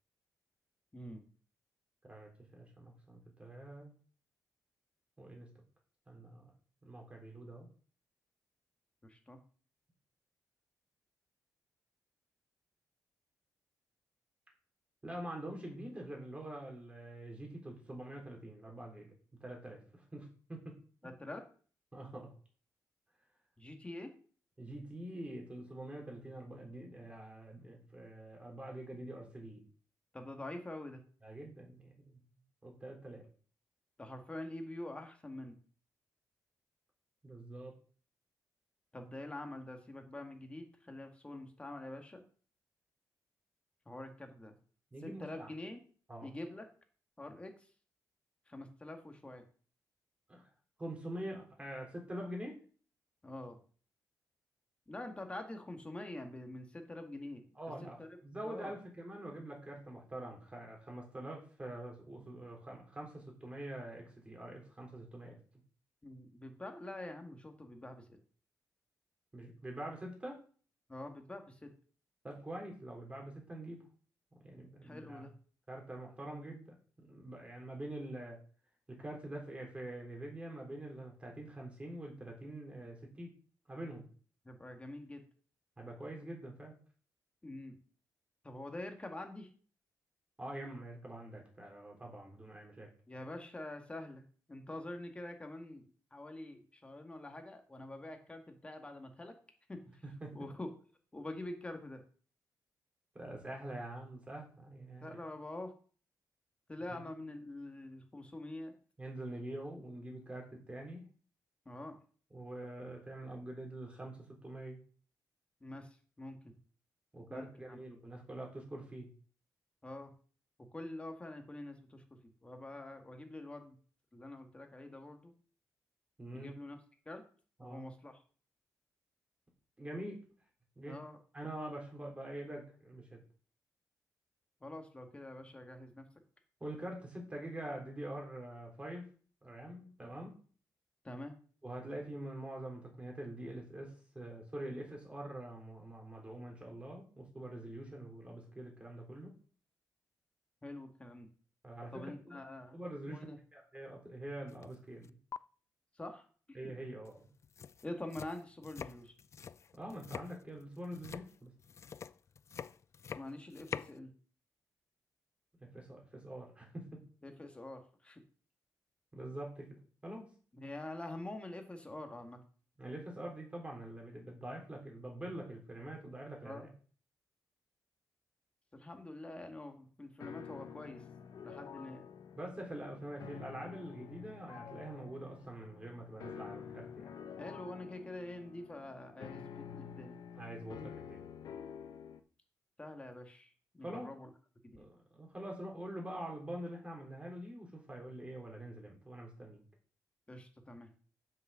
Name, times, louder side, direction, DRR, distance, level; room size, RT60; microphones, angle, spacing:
voice 1, 0.9-1.2 9.0-9.4 21.0-21.4 23.6-24.1 30.1-31.0 34.0-35.6 38.9-42.2 43.9-44.6 45.0-45.8 46.2-46.7 47.2-47.6 48.5-49.4 53.2-53.6 54.9-57.4 58.0-58.2 58.4-58.7 66.0-68.2 70.9-71.7 74.8-75.3 84.5-85.2 87.4-87.7 88.4-89.5 93.1-94.2 94.5-99.4 99.7-99.8 100.3-100.7 101.1-102.0 105.0-105.7 106.7-108.7 111.7-112.0 115.6-115.9 116.2-116.6 117.3-118.1 119.8-120.1 120.6-123.8 124.1-125.3 126.3-126.8 127.1-127.2 127.6-128.1 130.9-131.2 134.6-136.0 141.0-141.3 150.6-151.3 151.9-152.8 153.1-153.4 156.0-156.2 156.6-156.7 157.8-159.1 163.2-164.1 167.2-168.2 170.5-172.4 176.4-176.7 178.7-181.0 181.4-182.1 187.4-190.2 192.8-194.3 194.8-194.9 200.3-200.9, left 1 dB, 15° left, 5 dB, 1.8 m, -46 dB
voice 2, 2.0-3.9 5.2-5.5 6.1-6.5 6.8-7.7 15.0-19.1 19.4-20.7 21.9-22.3 24.6-29.6 31.2-32.2 32.6-33.3 37.2-37.8 44.9-45.5 46.1-46.3 50.3-50.4 50.8-52.6 57.6-65.4 69.3-70.4 72.2-73.8 74.3-75.3 75.7-76.6 77.0-78.4 78.9-83.3 83.7-84.1 85.8-86.8 90.4-92.9 100.2-100.3 103.1-105.2 106.9-107.0 109.0-111.0 112.3-114.8 117.1-119.1 126.2-126.5 127.6-127.9 129.8-130.2 130.8-131.0 131.3-133.2 136.6-139.1 139.4-140.3 141.6-149.3 151.6-152.4 152.7-155.2 156.5-157.3 159.7-161.5 165.6-167.0 169.1-169.6 170.0-170.3 172.8-176.7 182.4-187.1 190.3-191.3 193.8-194.1 194.8-199.6, right 1 dB, 15° right, 0 dB, 3.9 m, -45 dB
sound 1, 154.5-154.8 155.0-155.4 157.1-157.2 157.4-164.0, left 7 dB, 45° left, 0.4 m, -46 dB
sound 2, 180.2-192.2, left 8 dB, 70° left, 0.9 m, -49 dB
7.8 x 6.2 x 7.0 m, 0.41 s
wide cardioid pair, 130°, 7 cm